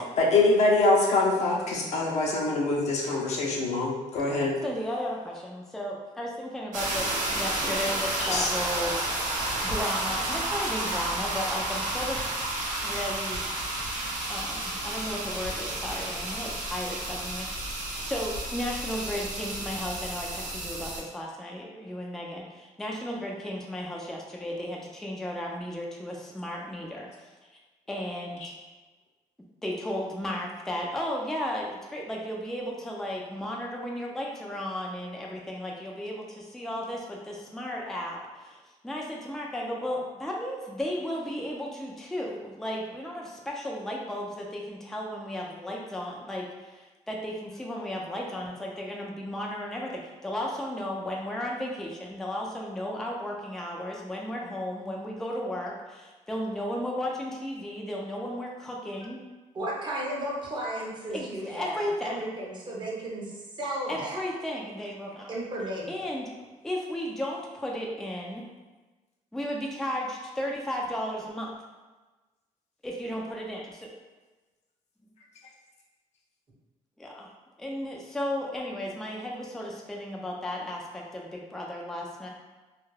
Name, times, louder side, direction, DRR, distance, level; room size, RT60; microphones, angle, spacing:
voice 1, 0.0-4.5 8.3-8.5, left 2 dB, 60° left, -2 dB, 0.6 m, -24 dB
voice 2, 4.6-9.4 9.6-12.3 12.8-13.5 14.3-27.3 27.9-28.5 29.6-59.2 61.1-62.3 63.9-65.3 65.9-66.3 66.6-68.4 69.3-71.6 72.8-73.9 77.0-77.3 77.6-82.3, left 1 dB, 5° left, -2 dB, 0.3 m, -34 dB
sound 1, 6.7-21.0, right 1 dB, 70° right, 0.7 m, -31 dB
voice 3, 59.5-64.2 65.3-65.9, right 1 dB, 35° right, -3 dB, 0.7 m, -34 dB
2.3 x 2.1 x 3.1 m, 1.2 s
cardioid pair, 110°, 13 cm